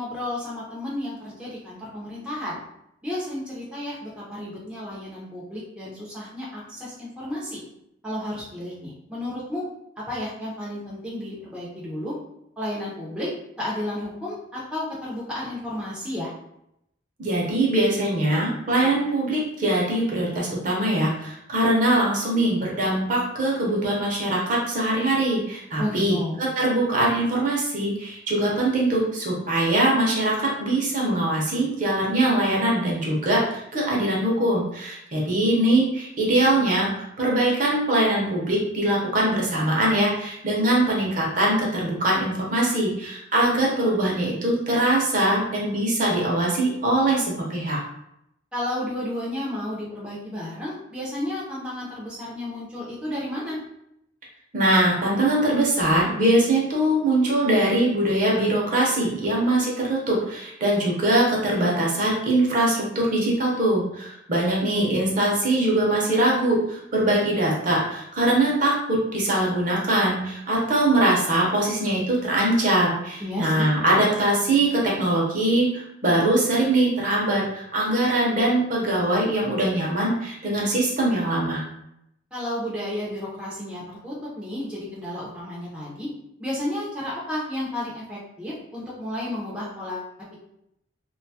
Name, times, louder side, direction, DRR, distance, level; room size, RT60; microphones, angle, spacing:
voice 1, 0.0-2.6 3.0-7.6 8.0-9.6 10.1-12.1 12.6-13.3 13.6-16.3 25.8-26.4 48.5-53.6 73.2-73.7 82.3-86.1 86.4-90.1, left 1 dB, 5° right, -7 dB, 0.5 m, -32 dB
voice 2, 17.2-36.9 37.2-47.8 54.5-81.6, right 1 dB, 40° right, -3 dB, 0.7 m, -22 dB
2.5 x 2.3 x 2.7 m, 0.79 s
head